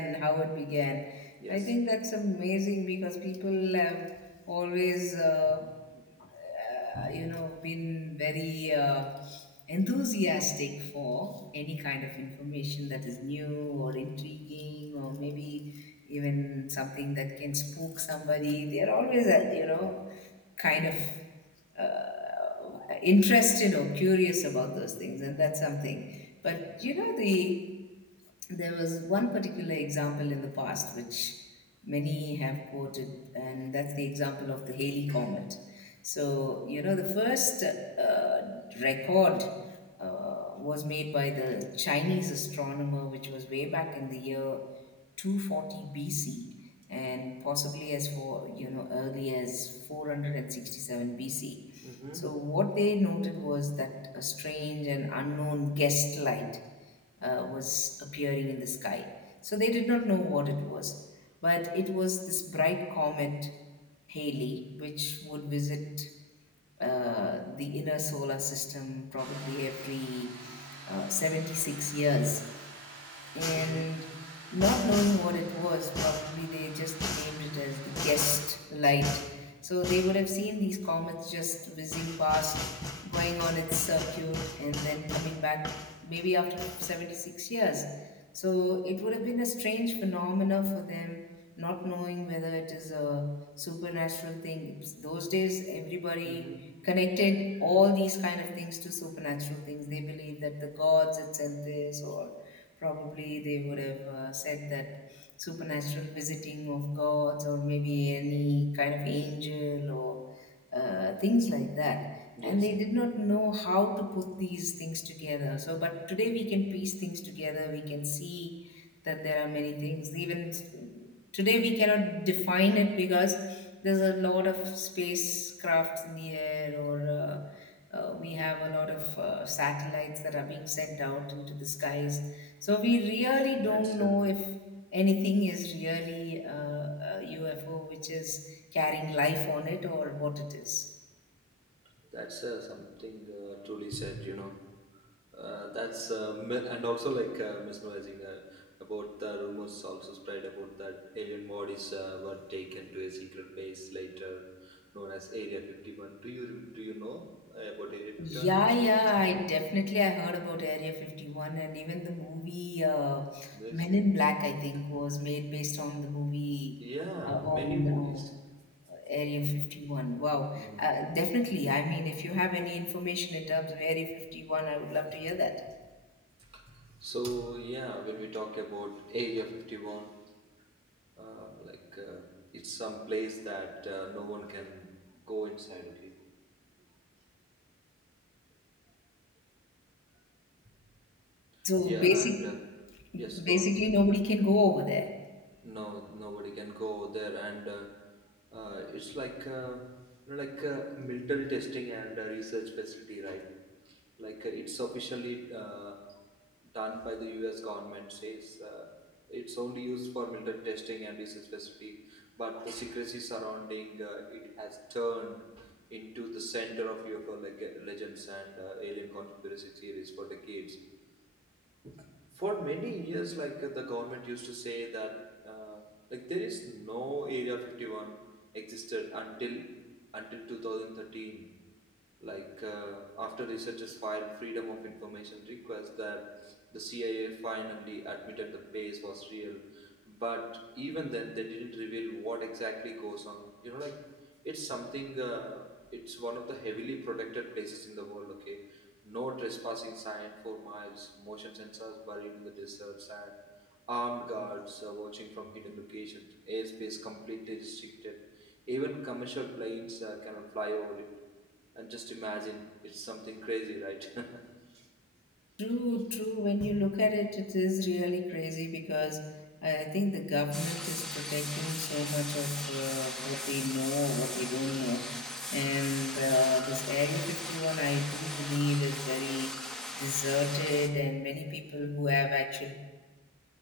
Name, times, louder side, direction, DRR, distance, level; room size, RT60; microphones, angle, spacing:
voice 1, 0.0-4.1 4.5-5.7 6.2-20.3 20.6-21.1 21.8-27.6 28.5-31.3 31.8-35.5 35.7-39.5 40.0-44.6 45.2-46.5 46.9-51.9 52.2-56.5 57.2-59.1 59.4-61.0 61.4-63.5 64.1-66.1 66.8-72.4 73.3-74.0 74.5-82.6 83.0-85.6 86.0-87.8 88.3-91.2 91.6-93.3 93.6-96.5 96.8-104.9 105.4-110.2 110.7-112.0 112.4-121.1 121.3-134.5 134.9-140.9 157.9-166.8 167.2-168.2 168.9-175.5 191.6-192.4 193.1-195.1 265.6-269.2 269.6-275.0 275.5-279.5 279.9-282.7, left 3 dB, 85° left, 2 dB, 1.8 m, -31 dB
voice 2, 1.4-1.7 26.8-27.0 35.1-35.2 51.8-52.2 73.5-73.9 96.2-96.6 112.4-112.6 133.7-134.2 142.1-144.5 145.3-158.5 159.0-159.1 163.5-163.8 166.5-168.3 170.5-170.9 176.5-180.1 181.2-184.9 185.2-186.1 191.8-192.5 193.2-193.7 195.6-197.9 198.5-199.8 200.3-203.4 203.9-206.2 206.7-208.9 209.3-220.8 221.8-221.9 222.3-225.1 225.4-225.8 226.1-228.2 228.5-229.7 230.1-231.5 232.2-240.4 240.7-244.0 244.4-245.7 245.9-253.3 253.9-261.1 261.7-264.4 264.7-264.8, right 1 dB, 30° right, 2 dB, 2.2 m, -39 dB
sound 1, 69.2-78.5, right 2 dB, 85° right, 7.1 m, -47 dB
sound 2, 73.4-73.8 74.6-75.3 76.0-76.4 77.0-77.4 78.0-78.5 79.0-79.3 79.8-80.2 81.6-81.7 81.9-85.4 85.6-86.3 86.6-87.0, left 2 dB, 20° left, 0.9 m, -36 dB
sound 3, 270.5-280.9, left 1 dB, 5° left, 1.4 m, -39 dB
27.0 x 18.5 x 2.5 m, 1.2 s
head